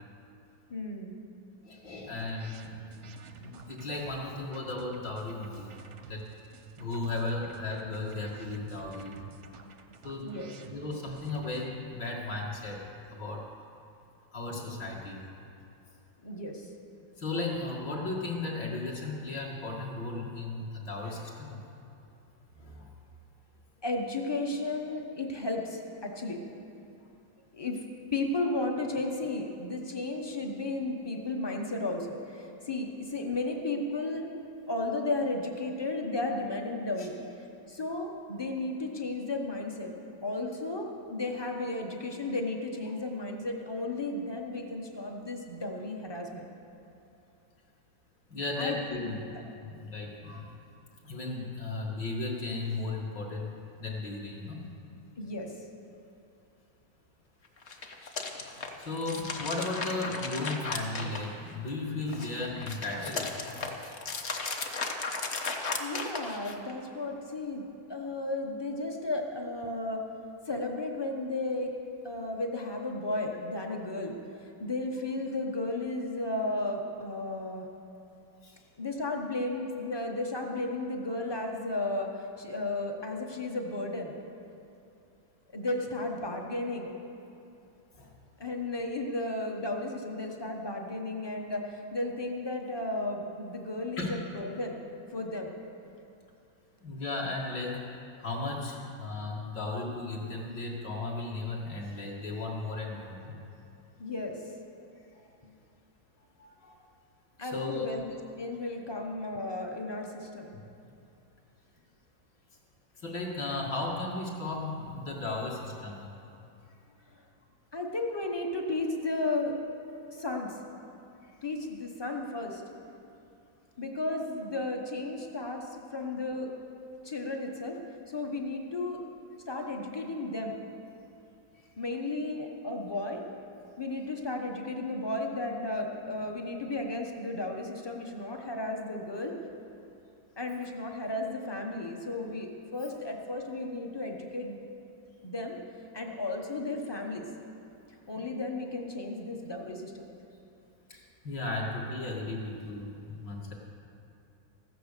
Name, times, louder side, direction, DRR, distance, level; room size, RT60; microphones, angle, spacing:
voice 1, 0.7-1.1 10.2-10.5 16.2-16.7 23.8-26.4 27.5-27.8 28.1-34.3 34.7-37.1 37.7-39.9 40.2-46.5 48.6-49.4 55.2-55.5 65.8-70.1 70.5-71.7 72.0-77.7 78.8-84.1 85.5-86.9 88.4-94.8 95.1-95.5 104.0-104.4 105.4-105.5 107.4-110.5 117.7-119.5 120.1-120.6 121.4-122.6 123.8-126.5 127.0-127.8 128.1-129.0 129.5-130.6 131.8-133.2 133.8-139.4 140.4-144.6 145.2-145.6 145.9-147.3 148.1-150.1, left 2 dB, 25° left, 2 dB, 0.5 m, -34 dB
voice 2, 1.6-2.7 3.4-5.7 6.1-6.3 6.8-9.1 10.0-10.3 10.7-13.5 14.3-15.2 17.2-21.7 22.6-22.9 37.0-37.1 48.3-49.1 49.6-50.5 51.0-54.6 58.8-63.3 78.4-78.6 87.9-88.1 94.0-94.1 96.8-97.8 98.2-103.3 105.1-105.2 106.4-106.7 107.4-107.9 113.0-116.1 121.2-121.3 150.9-153.5, left 2 dB, 65° left, -3 dB, 2.5 m, -35 dB
sound 1, 2.2-11.7, right 6 dB, 55° right, 0.8 m, -50 dB
sound 2, 57.6-61.7 62.1-66.7, left 3 dB, 45° left, 1.0 m, -36 dB
15.0 x 9.2 x 6.6 m, 2.8 s
omnidirectional pair, 2.1 m